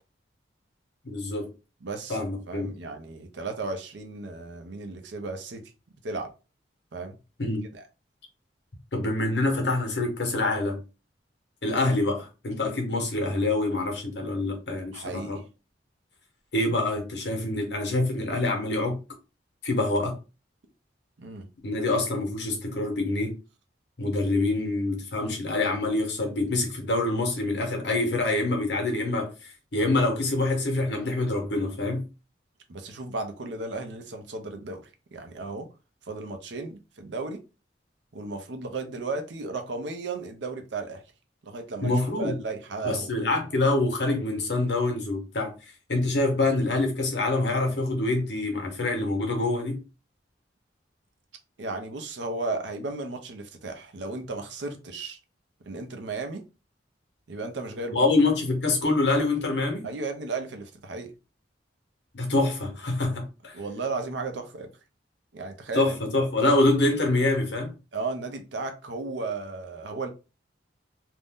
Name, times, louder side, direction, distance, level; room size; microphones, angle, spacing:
voice 1, 1.0-1.5 2.1-2.8 7.4-7.6 8.9-10.8 11.6-15.4 16.5-19.0 19.6-20.2 21.6-23.3 24.0-32.1 41.8-42.4 42.8-45.5 45.9-49.8 57.9-59.9 62.1-63.5 65.7-67.7, left 2 dB, 70° left, 0.9 m, -26 dB
voice 2, 1.8-2.2 2.5-5.7 6.0-6.3 6.9-7.1 14.9-15.4 21.2-21.5 32.7-35.7 36.1-37.4 38.1-41.0 41.4-43.1 51.6-55.2 55.7-56.4 57.3-58.0 59.8-61.1 63.5-64.7 65.3-65.9 67.9-70.1, right 3 dB, 80° right, 0.6 m, -34 dB
2.6 x 2.1 x 3.5 m
head